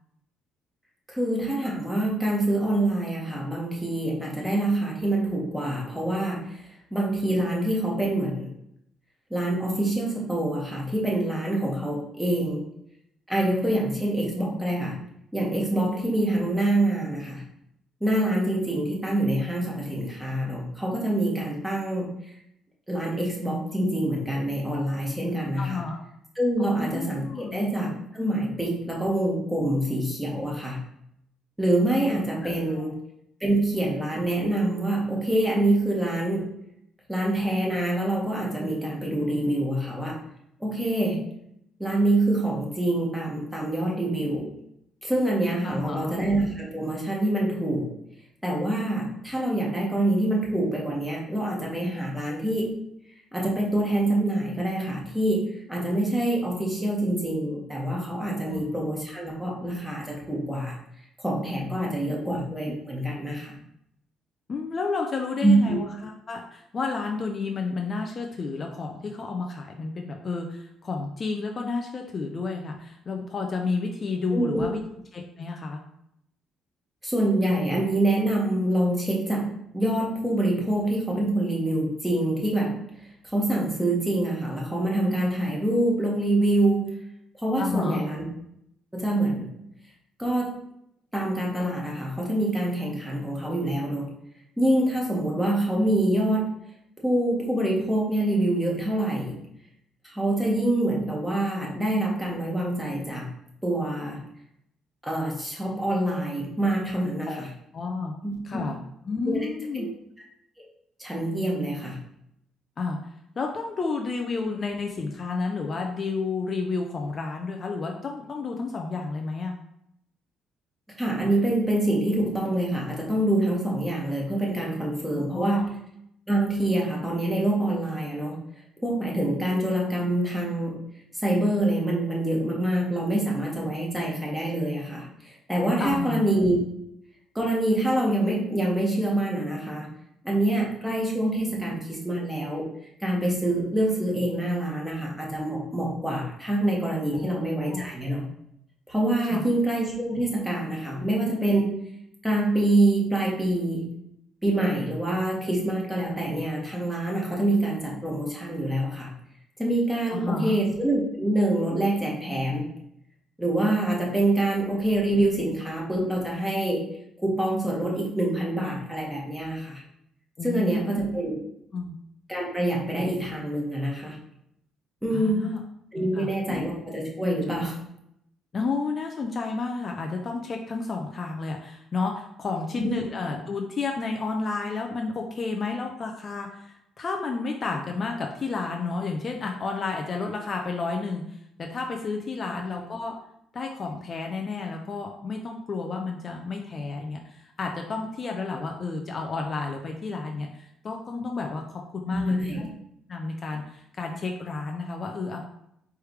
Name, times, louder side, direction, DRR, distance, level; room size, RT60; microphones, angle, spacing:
voice 1, 1.1-6.6 6.9-8.5 9.3-12.6 13.3-15.0 15.3-17.4 18.0-22.1 22.9-25.8 26.3-30.8 31.6-32.9 33.4-36.5 37.1-40.1 40.6-41.2 41.8-44.5 45.0-47.9 48.4-52.7 53.3-60.8 61.2-63.6 65.4-65.8 74.3-74.7 77.0-82.8 83.3-86.9 87.4-88.2 88.9-89.4 90.2-90.5 91.1-94.0 94.6-96.5 97.0-99.4 100.0-103.3 103.6-104.2 105.0-107.5 108.2-108.4 109.3-109.4 109.7-109.9 111.0-112.0 121.0-125.7 126.3-128.4 128.8-130.8 131.2-136.6 137.3-139.9 140.2-142.7 143.0-148.2 148.9-151.8 152.2-153.8 154.4-159.1 159.6-162.6 163.4-166.8 167.2-169.8 170.4-171.3 172.3-174.1 175.0-175.5 175.9-177.7 182.8-183.0 202.1-202.7, right 1 dB, 5° right, -3 dB, 1.5 m, -26 dB
voice 2, 25.6-26.0 26.6-27.6 32.4-32.9 33.6-33.7 45.6-46.1 58.5-58.6 61.8-62.2 64.5-74.8 75.1-75.8 87.6-88.0 107.3-107.4 107.7-108.2 108.4-108.8 109.1-109.9 112.8-113.0 113.4-119.6 125.2-125.6 135.8-136.2 147.1-147.3 147.7-147.8 149.2-149.4 160.1-160.6 170.4-170.9 171.7-171.9 175.1-175.6 175.9-176.7 178.5-193.2 193.5-202.7 203.1-205.4, left 4 dB, 40° left, 2 dB, 0.5 m, -31 dB
4.8 x 3.3 x 3.2 m, 0.76 s
cardioid pair, 90°, 0 cm